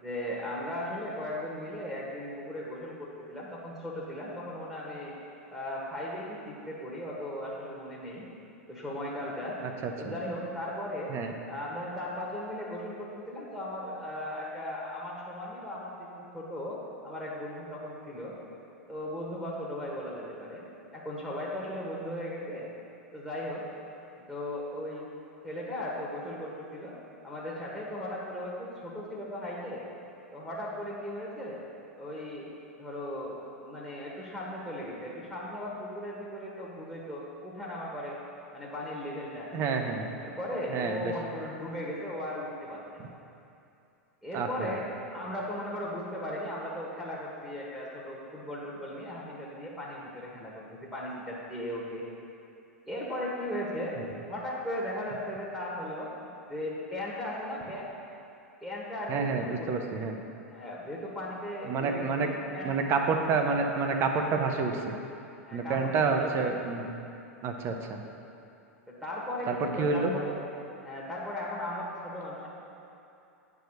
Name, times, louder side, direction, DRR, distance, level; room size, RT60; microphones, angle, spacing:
voice 1, 0.0-5.1 5.5-8.3 8.7-9.6 10.0-11.2 11.5-18.3 18.9-20.7 20.9-22.7 23.1-23.7 24.3-25.1 25.4-26.9 27.2-29.8 30.3-31.6 32.0-32.5 32.8-38.2 38.5-39.5 40.0-43.1 44.2-44.8 45.1-52.0 52.9-54.0 54.3-56.1 56.5-57.9 58.6-60.0 60.5-62.7 65.4-66.7 68.9-70.4 70.8-72.5, left 1 dB, 5° right, -5 dB, 1.5 m, -37 dB
voice 2, 9.6-10.1 11.1-11.3 39.5-40.1 40.7-41.1 44.3-44.8 54.0-54.1 59.1-60.2 61.7-62.3 62.6-64.9 65.5-66.9 67.4-68.0 69.5-70.1, right 4 dB, 35° right, 4 dB, 0.8 m, -29 dB
9.0 x 4.9 x 6.3 m, 2.7 s
figure-of-eight pair, 90°, 7 cm